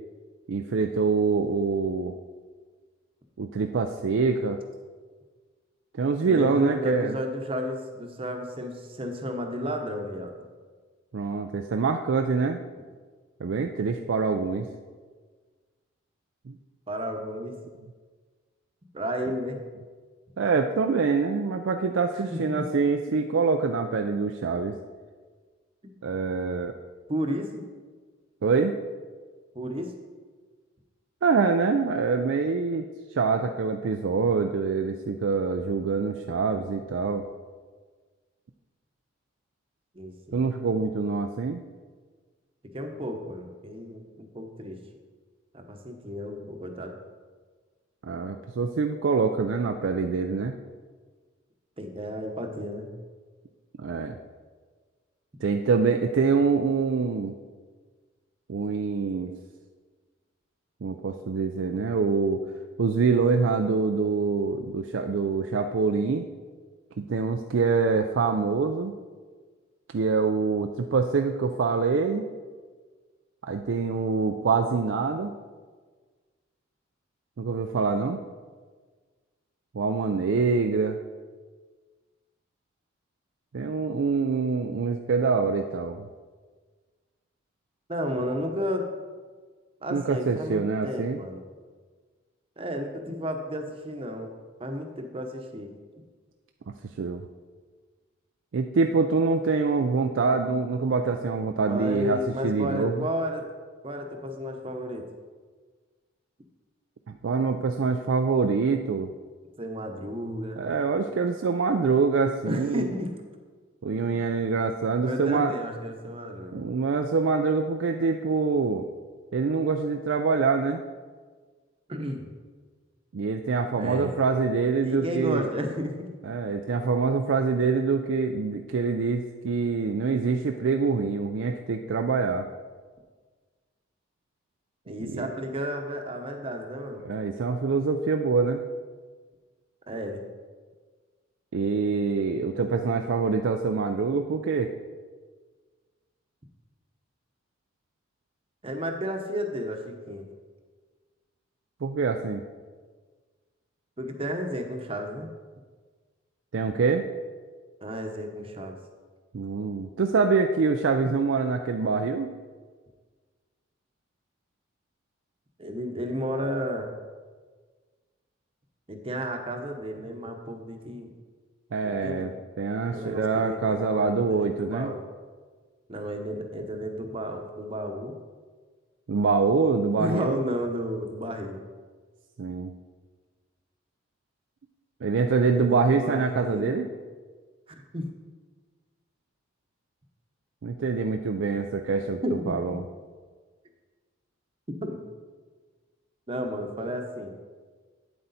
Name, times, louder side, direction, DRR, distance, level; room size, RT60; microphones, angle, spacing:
voice 1, 0.5-2.2 3.4-4.6 5.9-7.1 11.1-12.6 13.4-14.7 16.5-16.6 20.4-24.8 26.0-26.8 28.4-28.7 31.2-32.8 33.1-37.3 40.3-41.6 48.0-50.6 53.8-54.2 55.4-57.3 58.5-59.3 60.8-62.4 62.8-66.3 67.0-68.9 69.9-72.3 73.4-75.3 77.4-78.2 79.7-81.0 83.5-86.1 89.9-91.2 97.0-97.3 98.5-103.1 107.1-109.1 110.6-112.9 113.8-115.5 116.5-118.9 119.3-120.8 123.1-125.5 126.2-132.5 135.0-135.3 137.0-138.6 141.5-144.7 151.8-152.4 156.5-157.0 159.3-162.3 171.7-172.3 172.6-174.9 179.1-180.4 182.4-182.7 185.0-186.9 190.6-192.2 192.5-192.8, right 4 dB, 90° right, 5 dB, 0.4 m, -25 dB
voice 2, 6.2-10.5 16.9-17.6 18.9-19.6 22.1-22.6 23.1-23.2 25.8-25.9 27.1-27.6 29.5-29.9 39.9-40.4 42.6-44.8 45.5-46.9 51.8-52.9 87.9-88.9 89.8-91.4 92.6-94.3 94.6-95.7 101.6-103.5 103.8-105.1 109.6-110.6 112.5-113.1 115.0-116.6 121.9-122.3 123.8-124.2 124.8-126.1 134.9-137.1 139.9-140.2 148.6-150.3 154.0-155.3 157.8-158.8 165.6-166.9 168.9-171.1 171.8-172.4 172.9-175.1 175.9-178.1 179.9-181.6 185.5-186.8 187.7-188.1 192.2-192.8 194.8-195.0 196.3-197.3, equal, 30° right, 4 dB, 0.9 m, -32 dB
9.1 x 7.8 x 4.1 m, 1.5 s
head